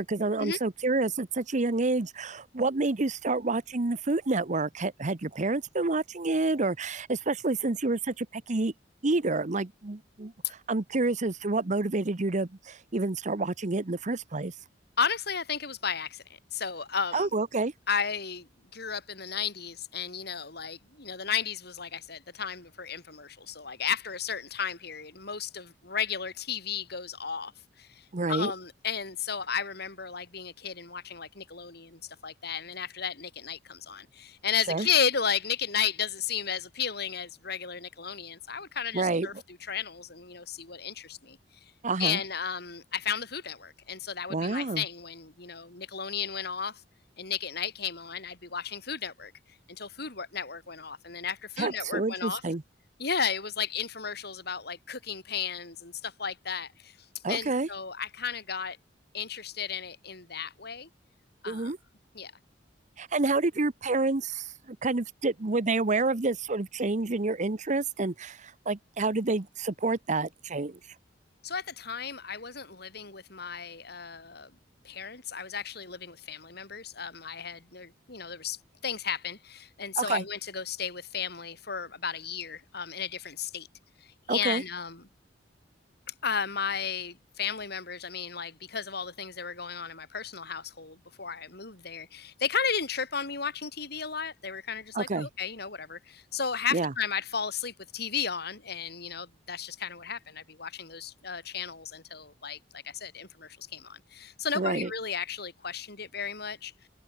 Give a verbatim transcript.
'Cause I'm I'm Mhm. so curious at such a young age, what made you start watching the Food Network? Had had your parents been watching it? Or especially since you were such a picky eater, like, w w I'm curious as to what motivated you to even start watching it in the first place. Honestly, I think it was by accident. So, um, Oh, okay. I grew up in the nineties and, you know, like, you know, the nineties was, like I said, the time for infomercials. So, like, after a certain time period, most of regular TV goes off. Right. Um, and so I remember, like, being a kid and watching, like, Nickelodeon and stuff like that, and then after that, Nick at Nite comes on. And as a Sure. kid, like, Nick at Nite doesn't seem as appealing as regular Nickelodeon, so I would kinda just Right. surf through channels and, you know, see what interests me. Uh-huh. And, um, I found the Food Network, and so that would be my Wow. thing when, you know, Nickelodeon went off and Nick at Nite came on, I'd be watching Food Network until Food wor Network went off, and then after Food That's so Network went off interesting. Yeah, it was, like, infomercials about, like, cooking pans and stuff like that. And Okay. so I kinda got interested in it in that way. Um, Mhm. yeah. And how did your parents kind of did were they aware of this sort of change in your interest? And, like, how did they support that change? So at the time, I wasn't living with my, uh, parents, I was actually living with family members. Um, I had there you know, there was things happen, and so I Okay. went to go stay with family for about a year, um, in a different state. And, Okay. um uh, my family members, I mean, like, because of all the things that were going on in my personal household before I moved there, they kinda didn't trip on me watching TV a lot. They were kinda just like, "Oh, Okay. okay," you know, whatever. So half the Yeah. time, I'd fall asleep with TV on, and, you know, that's just kinda what happened. I'd be watching those, uh, channels until, like like I said, infomercials came on. So nobody Right. really actually questioned it very much.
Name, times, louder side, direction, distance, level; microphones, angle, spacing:
voice 1, 0.0-8.7 9.0-14.5 17.1-17.7 28.1-28.5 34.7-34.9 38.9-39.3 41.8-42.2 44.3-44.8 51.6-52.6 57.2-57.7 61.5-61.8 63.0-70.8 80.0-80.2 84.3-84.6 94.9-95.3 96.7-96.9 104.5-104.9, right 3 dB, 45° right, 0.9 m, -28 dB
voice 2, 15.0-16.2 16.5-17.3 17.9-27.5 27.8-39.3 39.6-41.4 42.0-46.8 47.2-49.3 49.7-52.4 53.0-57.0 57.3-58.8 59.1-60.9 61.4-61.7 62.1-62.3 71.4-74.5 74.8-78.6 78.8-83.7 84.0-85.1 86.1-106.7, left 7 dB, 60° left, 4.7 m, -34 dB
head